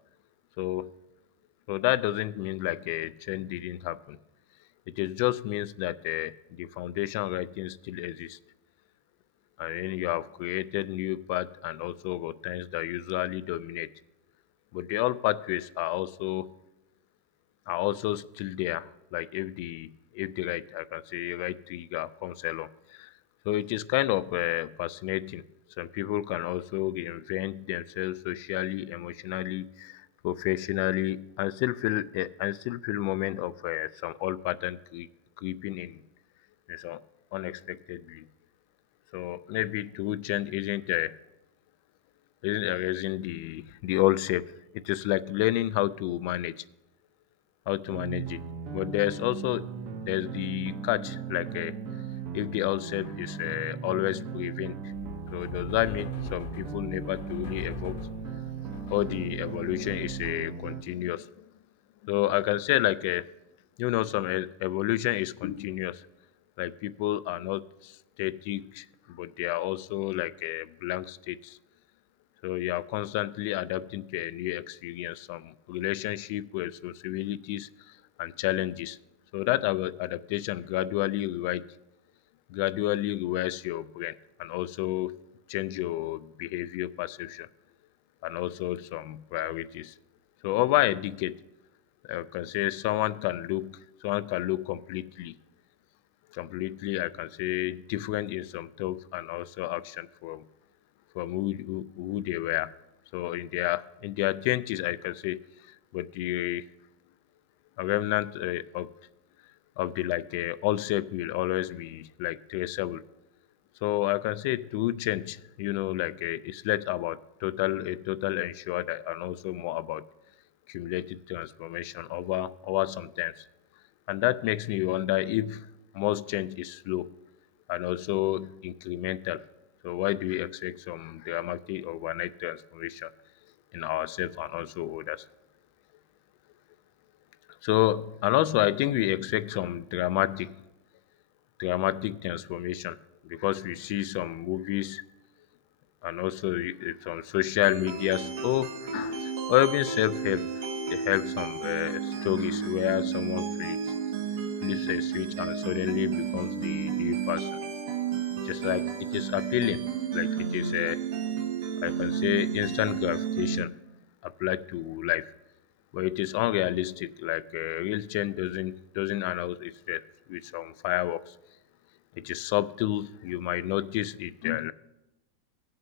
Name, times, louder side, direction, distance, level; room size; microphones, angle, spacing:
voice 1, 0.6-0.9 1.7-4.2 4.9-8.4 9.6-13.9 14.7-16.5 17.7-23.1 23.5-25.4 25.8-35.1 35.4-36.0 36.7-37.0 37.3-38.2 39.1-41.2 42.4-44.4 44.7-46.6 47.7-48.4 48.7-49.7 50.0-51.7 52.3-54.9 55.3-58.0 58.9-61.3 62.0-63.3 63.8-66.1 66.6-71.6 72.4-77.7 78.2-79.0 79.3-81.6 82.5-85.2 85.5-87.5 88.2-89.9 90.4-91.4 92.1-95.3 96.3-100.4 101.1-102.7 103.1-105.4 105.9-106.6 107.8-108.9 109.8-113.0 113.8-120.0 120.7-123.4 124.1-125.7 125.9-127.1 127.7-129.5 129.8-133.1 133.7-135.2 137.6-140.6 141.6-143.0 143.2-145.0 146.0-153.8 154.6-157.6 158.4-161.0 161.8-163.7 164.2-165.3 165.9-170.0 170.3-171.3 172.2-174.7, left 16 dB, 50° left, 0.4 m, -30 dB
sound 1, 47.9-60.8, right 7 dB, 40° right, 0.8 m, -37 dB
sound 2, 54.9-60.3, left 6 dB, 80° left, 1.1 m, -42 dB
sound 3, 147.6-163.6, right 7 dB, 80° right, 1.4 m, -32 dB
17.5 x 7.7 x 2.8 m
supercardioid pair, 160°, 0 cm